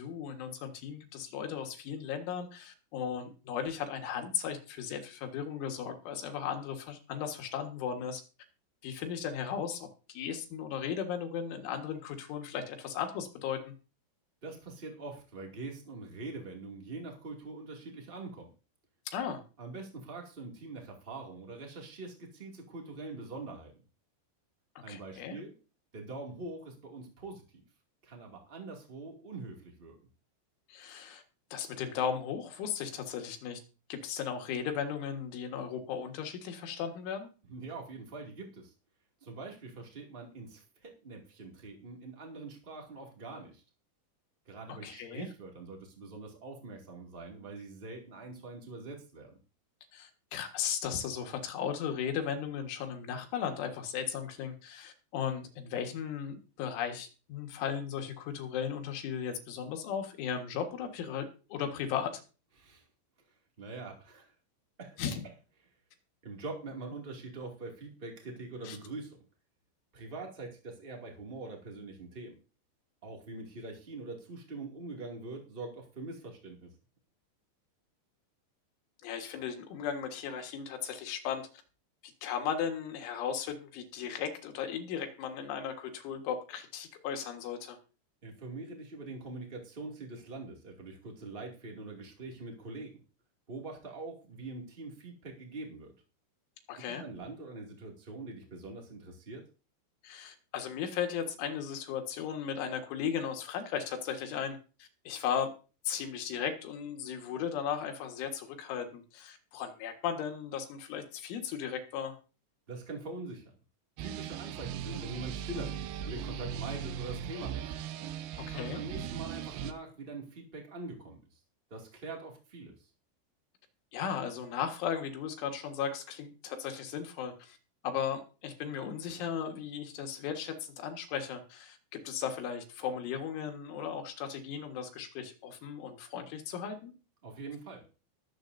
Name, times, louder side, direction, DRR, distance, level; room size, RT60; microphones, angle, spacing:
voice 1, 0.0-8.2 8.8-13.7 19.1-19.4 24.9-25.4 30.7-31.2 31.5-33.6 33.9-37.3 44.7-45.3 49.9-62.2 65.0-65.2 68.6-68.8 79.0-81.5 82.2-87.8 96.7-97.0 100.0-105.5 105.9-112.2 118.4-118.8 123.9-127.6 127.8-136.9, left 8 dB, 80° left, 5 dB, 4.0 m, -36 dB
voice 2, 14.4-18.5 19.6-23.7 24.8-25.5 25.9-27.4 28.0-30.0 37.5-38.7 39.2-43.6 44.4-49.4 62.6-62.8 63.6-64.3 64.8-65.0 66.2-69.2 69.9-72.3 73.0-76.7 88.2-92.9 93.5-95.9 97.0-99.4 112.7-113.5 114.0-117.7 118.5-121.4 121.7-122.7 137.2-137.8, right 3 dB, 35° right, 0 dB, 0.8 m, -43 dB
sound 1, 114.0-119.7, right 9 dB, 75° right, 2.4 m, -38 dB
22.0 x 7.9 x 2.7 m, 0.34 s
omnidirectional pair, 5.4 m